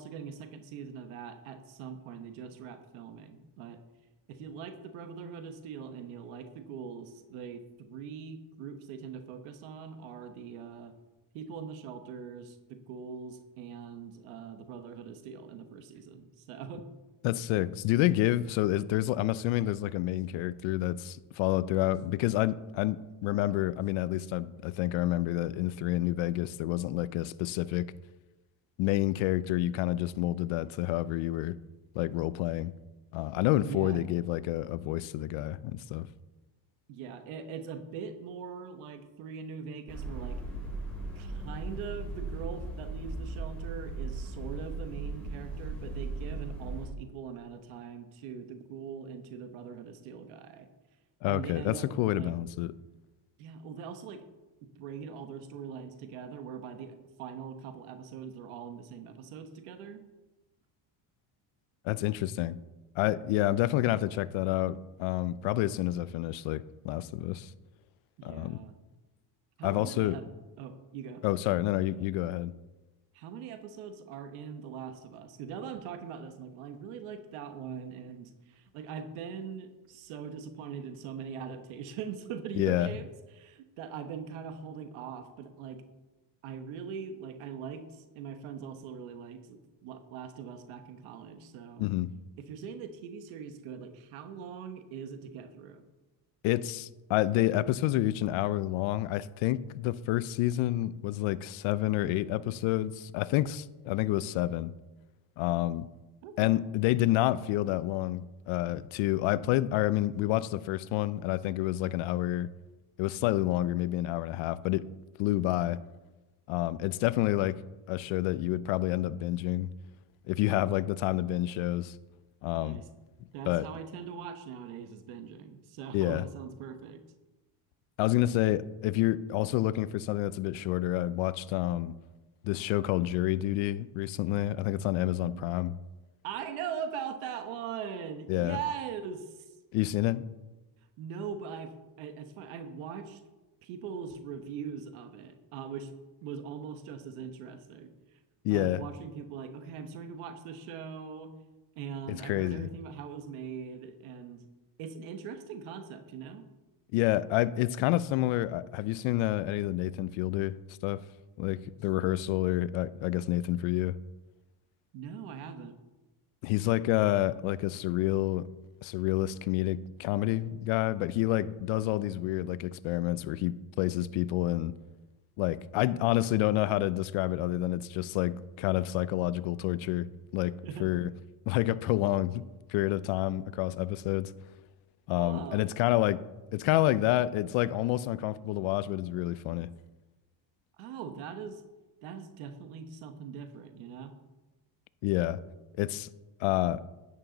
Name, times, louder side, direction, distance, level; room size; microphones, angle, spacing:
voice 1, 0.0-3.8 4.3-10.9 11.3-16.8 33.6-34.0 36.9-40.4 41.2-50.7 51.3-51.9 52.1-52.3 53.4-54.2 54.6-60.0 68.2-68.8 69.6-70.2 70.6-71.2 73.1-85.8 86.4-91.8 92.4-95.8 106.2-106.6 122.5-122.8 123.3-127.0 136.2-139.5 141.0-143.2 143.6-145.9 146.2-147.9 148.5-151.3 151.7-154.4 154.8-156.4 164.9-165.7 180.6-180.9 185.2-185.6 190.8-191.6 192.0-194.1, right 7 dB, 85° right, 1.2 m, -41 dB
voice 2, 17.2-27.9 28.8-31.6 32.0-32.7 33.1-36.1 51.2-52.7 61.8-62.6 63.0-67.5 68.2-68.6 69.6-70.2 71.2-72.5 82.6-82.9 91.8-92.1 96.4-104.7 105.4-105.9 106.4-112.5 113.0-114.8 115.2-115.8 116.5-117.6 117.9-119.7 120.3-122.0 122.4-122.8 123.5-123.7 125.9-126.2 128.0-131.9 132.4-135.8 138.3-138.6 139.7-140.3 148.4-148.9 152.1-152.7 156.9-160.6 160.8-161.0 161.4-164.0 166.4-168.5 168.8-174.7 175.4-181.1 181.5-184.3 185.1-186.2 186.5-189.7 195.0-195.4 195.8-196.1 196.4-196.8, left 15 dB, 75° left, 0.6 m, -29 dB
sound 1, 39.9-46.9, right 3 dB, 5° left, 3.9 m, -37 dB
10.5 x 9.3 x 3.9 m
cardioid pair, 115°, 48 cm